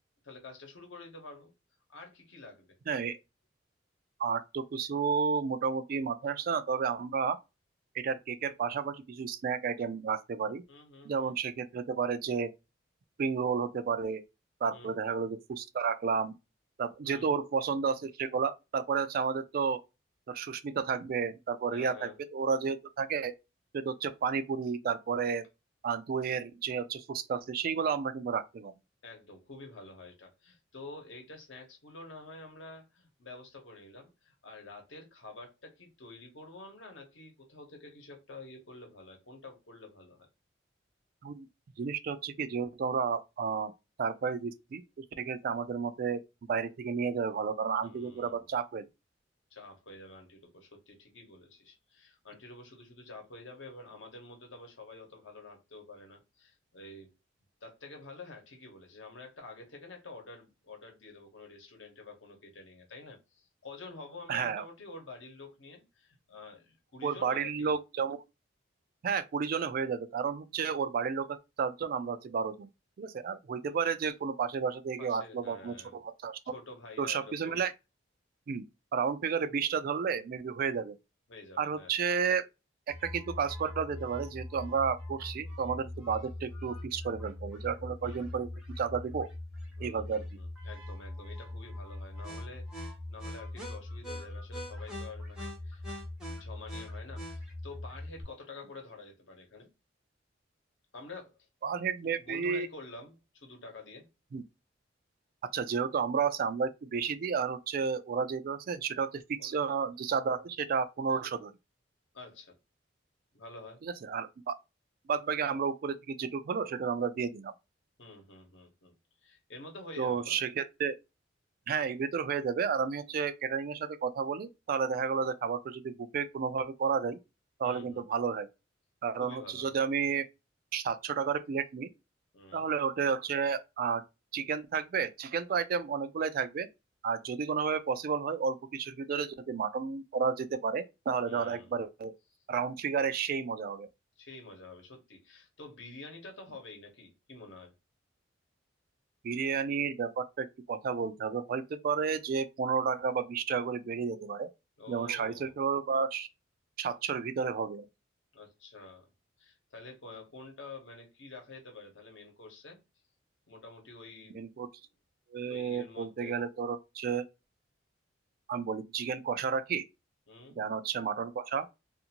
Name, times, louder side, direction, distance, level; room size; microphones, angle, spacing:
voice 1, 0.2-1.5 1.9-2.8 10.7-11.4 14.7-15.0 17.0-17.3 21.7-22.2 29.0-40.3 47.8-48.5 49.5-57.1 57.6-67.7 73.7-73.8 75.0-76.0 76.4-77.6 81.3-81.9 88.0-88.3 89.8-95.8 96.3-99.7 100.9-101.5 102.2-104.1 109.4-109.6 111.2-111.3 112.1-112.6 113.3-113.8 118.0-120.4 127.6-128.0 129.2-129.7 132.3-132.7 141.3-141.8 144.2-147.7 154.8-155.5 158.3-159.1 159.4-162.8 163.5-164.4 165.5-166.4 170.3-170.6, left 3 dB, 80° left, 1.0 m, -49 dB
voice 2, 2.9-3.2 4.2-7.4 7.9-10.6 11.1-12.5 13.2-14.2 14.6-16.3 16.8-19.8 20.3-23.3 23.7-25.4 25.8-28.7 41.2-41.5 41.8-43.7 44.0-46.2 46.5-48.9 64.3-64.6 67.0-68.2 69.0-72.7 73.0-76.4 77.0-77.7 78.5-78.7 78.9-81.0 81.6-82.4 82.9-88.5 88.8-89.3 89.8-90.2 101.6-102.7 104.3-104.4 105.5-111.5 113.8-114.5 115.1-117.5 120.0-120.9 121.7-127.2 127.6-128.5 129.0-130.3 130.7-131.9 132.5-134.0 134.3-136.7 137.0-142.1 142.5-143.9 149.2-154.5 154.9-156.3 156.8-157.9 164.3-164.7 165.3-167.2 168.5-169.8 170.6-171.7, right 6 dB, 50° right, 0.3 m, -32 dB
sound 1, 82.9-98.2, left 1 dB, 5° right, 0.9 m, -42 dB
2.5 x 2.5 x 2.8 m
head